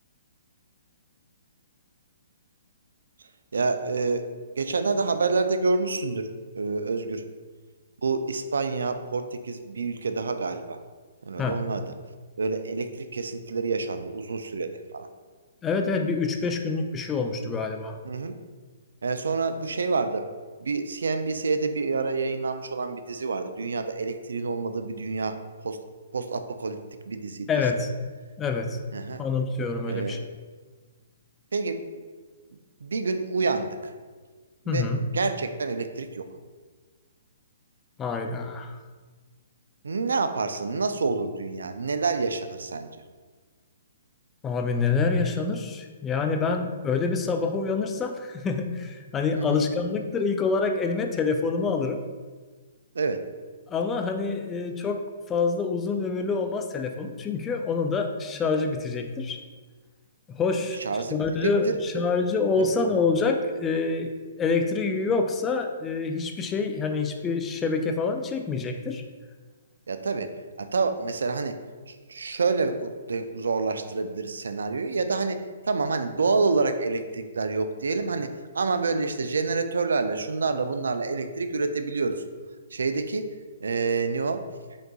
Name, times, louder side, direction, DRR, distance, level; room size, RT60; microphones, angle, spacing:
voice 1, 3.5-4.3 4.6-6.3 6.5-7.2 8.0-10.8 11.2-11.8 12.4-15.1 18.0-18.4 19.0-20.3 20.6-25.4 25.6-25.8 26.1-26.8 27.1-27.5 28.9-29.2 29.8-30.2 31.5-31.8 32.8-33.9 34.7-36.2 39.8-42.9 49.4-49.6 52.9-53.2 60.8-61.8 62.6-62.7 69.9-70.3 70.6-71.6 71.9-78.3 78.5-82.2 82.7-83.3 83.6-84.4, right 4 dB, 75° right, 9 dB, 0.3 m, -28 dB
voice 2, 15.6-18.0 27.5-27.9 28.4-28.8 29.2-30.2 34.7-35.0 38.0-38.8 44.4-52.0 53.7-55.0 55.3-59.4 60.3-60.8 61.1-69.0, left 4 dB, 15° left, 5 dB, 0.4 m, -26 dB
5.2 x 3.8 x 2.3 m, 1.4 s
hypercardioid pair, 130°, 0 cm